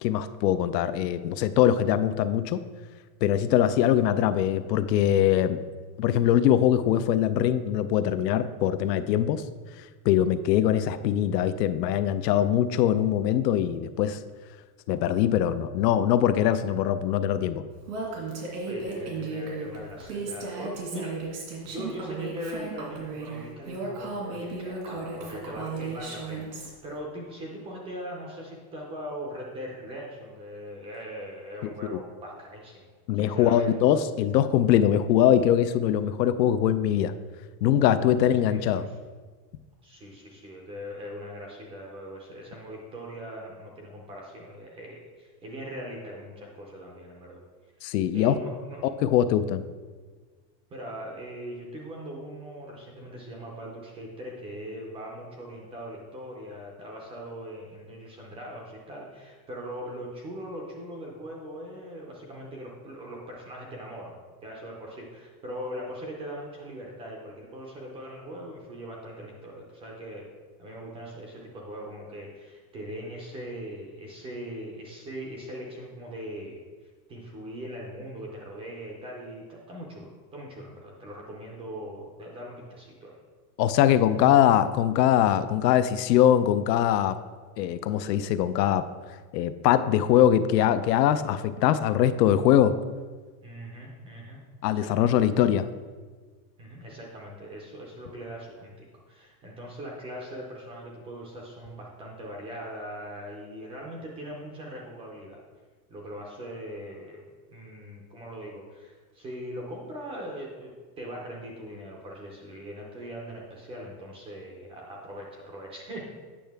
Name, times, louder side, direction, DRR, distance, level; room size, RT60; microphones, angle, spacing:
voice 1, 0.0-2.6 3.2-5.6 6.0-9.4 10.1-14.2 14.9-17.6 31.6-32.0 33.1-37.1 37.6-38.9 47.8-48.4 48.8-49.7 83.6-87.2 87.6-88.8 89.3-92.7 94.6-95.7, left 10 dB, 85° left, 12 dB, 0.6 m, -22 dB
Female speech woman speaking, 17.9-26.7, right 3 dB, 85° right, 2.4 m, -35 dB
voice 2, 18.7-21.4 21.7-32.8 33.1-33.7 38.4-38.8 39.8-47.4 48.1-48.9 50.7-64.1 64.4-70.3 70.6-76.6 77.1-83.2 93.4-94.4 94.7-95.2 96.6-105.4 105.9-107.2 107.5-116.1, equal, 15° right, -1 dB, 0.4 m, -40 dB
8.6 x 6.4 x 3.4 m, 1.4 s
supercardioid pair, 165°, 48 cm